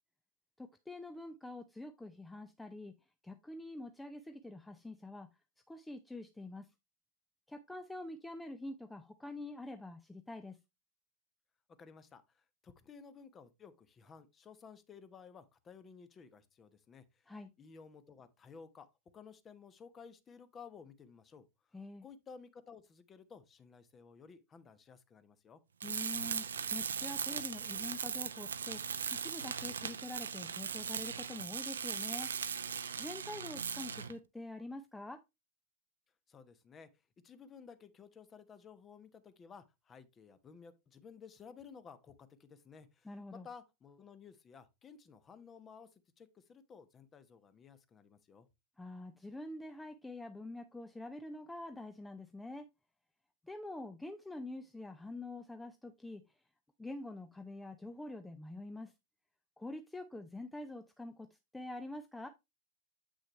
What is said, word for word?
特定の文化を強く批判したり、逆に持ち上げすぎている発信者は少し注意しています。客観性を見極めるヒントが他にあれば知りたいです。わかりました。特定の文化を強く批判、称賛している場合は偏りに注意が必要ですね。はい。引用元が多様か、他の視点も紹介しているかを見てみましょう。えー、こういった見方を続けると信頼性をより判断しやすくなりますよ。うーん、ネットやテレビの異文化情報って一部だけ切り取られて強調されることも多いですよね。全体像をつかむ工夫ってありますか？そうですね。一部分だけ強調された情報を見たときは、背景や文脈、自分で調べるのが効果的ですね。なるほど。また、元のニュースや現地の反応も合わせてチェックすると全体像が見えやすくなりますよ。あー、自分で背景や文脈を調べるのが大事なんですね。でも、現地のニュースや反応を探すとき、言語の壁や情報量で迷います。効率よく全体像をつかむコツってありますか？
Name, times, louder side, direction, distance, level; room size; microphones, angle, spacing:
voice 1, 0.6-2.9 3.2-5.3 5.7-6.7 7.5-10.6 17.3-17.5 21.7-22.0 25.8-32.3 33.0-35.2 43.0-43.5 48.8-52.7 53.4-56.2 56.8-58.9 59.6-61.3 61.5-62.3, left 2 dB, 5° left, 0.6 m, -46 dB
voice 2, 11.7-17.3 17.6-18.9 19.1-21.5 22.0-25.6 36.3-36.9 37.2-48.5, left 6 dB, 25° left, 1.0 m, -55 dB
Tools, 25.8-34.2, right 7 dB, 70° right, 0.6 m, -39 dB
8.1 x 6.2 x 3.2 m
figure-of-eight pair, 90°, 0 cm